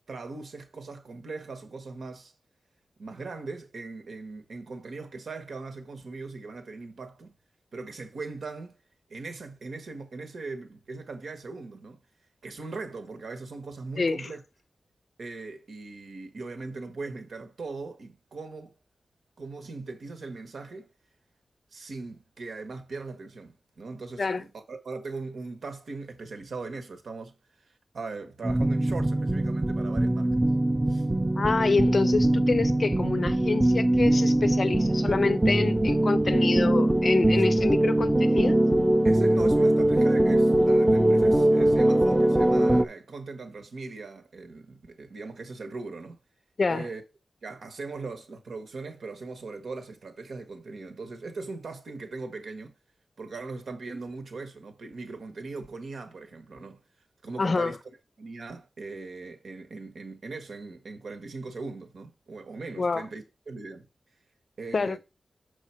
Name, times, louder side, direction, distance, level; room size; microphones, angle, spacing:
voice 1, 0.1-2.3 3.0-7.4 7.7-8.8 9.1-12.0 12.4-14.4 15.2-18.7 19.4-20.9 21.7-27.3 27.9-30.3 30.9-31.0 37.3-37.5 39.0-46.2 46.7-47.0 47.4-52.7 53.2-56.8 57.2-57.8 58.2-63.9 64.6-65.0, right 3 dB, 90° right, 1.3 m, -39 dB
sound 1, 28.4-42.9, right 1 dB, 10° right, 0.5 m, -22 dB
voice 2, 31.4-38.6 46.6-46.9 57.4-57.7 62.8-63.0 64.7-65.0, left 4 dB, 50° left, 0.4 m, -27 dB
6.6 x 5.0 x 4.5 m
wide cardioid pair, 135°, 0 cm